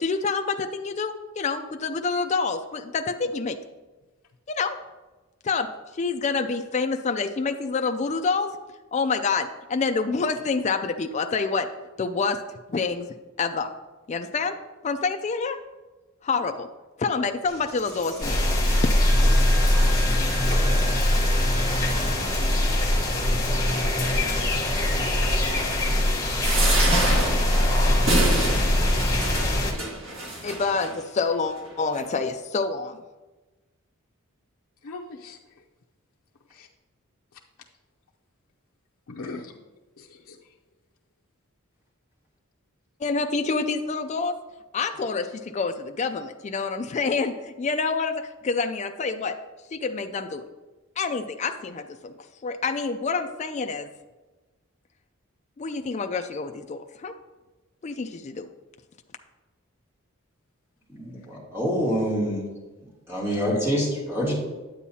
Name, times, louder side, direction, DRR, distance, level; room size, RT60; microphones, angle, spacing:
voice 1, 0.0-3.6 4.5-4.8 5.4-8.6 8.9-11.7 12.0-12.4 12.7-13.1 13.4-13.7 14.1-14.6 14.8-15.6 16.2-16.7 17.0-18.4 30.4-33.0 43.0-44.4 44.7-49.4 49.7-50.4 51.0-52.1 52.4-53.9 55.6-57.1 57.8-58.5, left 4 dB, 35° left, 6 dB, 0.3 m, -27 dB
Coin (dropping), 17.5-23.5, equal, 30° right, 2.0 m, -39 dB
sound 1, 18.2-29.7, left 1 dB, 15° left, 1.1 m, -22 dB
voice 2, 20.4-20.7 60.9-62.4 63.1-64.3, equal, 10° right, -6 dB, 2.7 m, -26 dB
sound 2, 26.4-30.9 31.6-31.7 31.9-32.0, right 2 dB, 70° right, 1.7 m, -27 dB
voice 3, 34.8-35.6 36.5-36.7 39.1-39.6 40.0-40.4 61.2-61.3 63.1-63.2, left 3 dB, 85° left, -1 dB, 0.6 m, -40 dB
10.0 x 8.1 x 2.8 m, 1.2 s
head